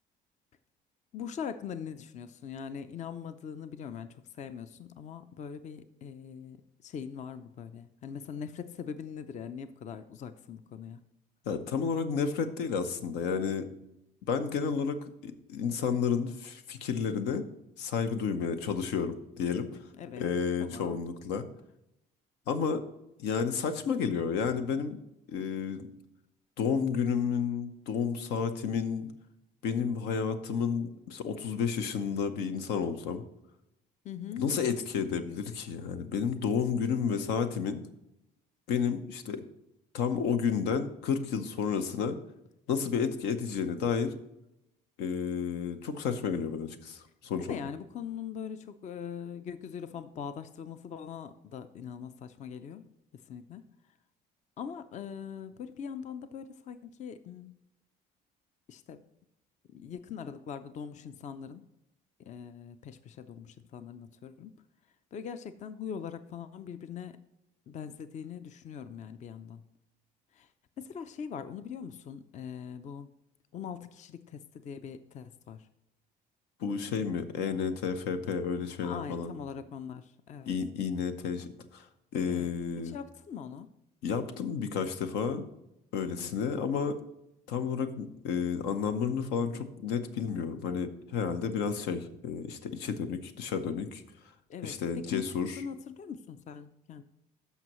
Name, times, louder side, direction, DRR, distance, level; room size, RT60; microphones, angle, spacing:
voice 1, 1.1-11.0 19.9-20.3 20.6-21.1 34.0-34.5 47.5-52.9 53.3-53.7 54.6-57.5 58.7-59.0 59.7-61.6 62.2-64.5 65.1-67.2 67.7-69.7 70.3-70.5 70.8-73.1 73.5-75.7 78.8-80.5 82.3-82.5 82.8-83.7 86.2-86.4 94.5-97.0, left 7 dB, 45° left, 11 dB, 0.5 m, -42 dB
voice 2, 11.5-13.7 14.3-17.5 17.8-19.7 20.2-21.5 22.5-22.8 23.2-25.0 25.3-25.9 26.6-29.1 29.6-33.2 34.4-37.8 38.7-39.5 39.9-42.2 42.7-44.1 45.0-47.6 76.6-79.3 80.5-81.9 82.1-83.0 84.0-85.4 85.9-87.0 87.5-94.0 94.6-95.6, left 6 dB, 90° left, 8 dB, 0.8 m, -31 dB
14.0 x 5.6 x 3.0 m, 0.86 s
cardioid pair, 110°, 17 cm